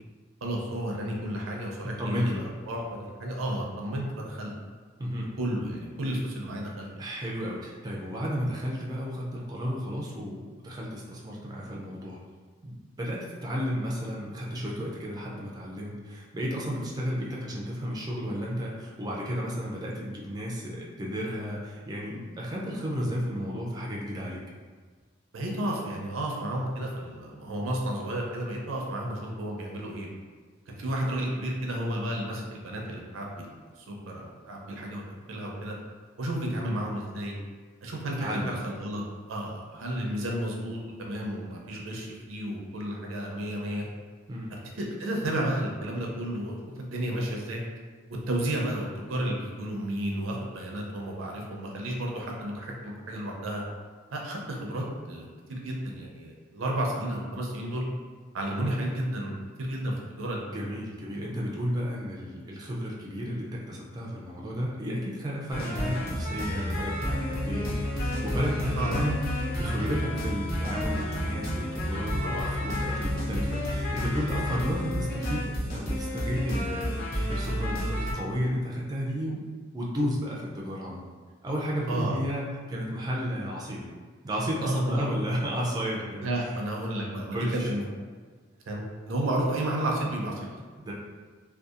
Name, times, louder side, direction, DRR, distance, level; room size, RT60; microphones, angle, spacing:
voice 1, 0.4-4.5 5.4-6.9 25.3-30.1 30.7-35.0 35.3-35.7 36.2-37.3 37.8-39.0 39.3-43.9 44.8-47.6 48.1-53.6 54.1-57.8 58.3-60.4 68.8-69.1 72.2-72.5 81.9-82.2 84.6-85.2 86.2-88.0 88.7-90.6, right 1 dB, 85° right, -1 dB, 0.5 m, -32 dB
voice 2, 2.0-2.4 5.0-5.3 7.0-12.2 12.6-24.4 38.2-38.6 44.3-44.5 60.5-69.2 69.5-79.4 79.7-81.1 81.4-83.8 84.2-86.3 87.3-87.7 90.7-90.9, equal, 20° right, -4 dB, 0.3 m, -33 dB
sound 1, 65.5-78.1, left 1 dB, 50° left, 0.7 m, -30 dB
2.7 x 2.3 x 2.4 m, 1.5 s
head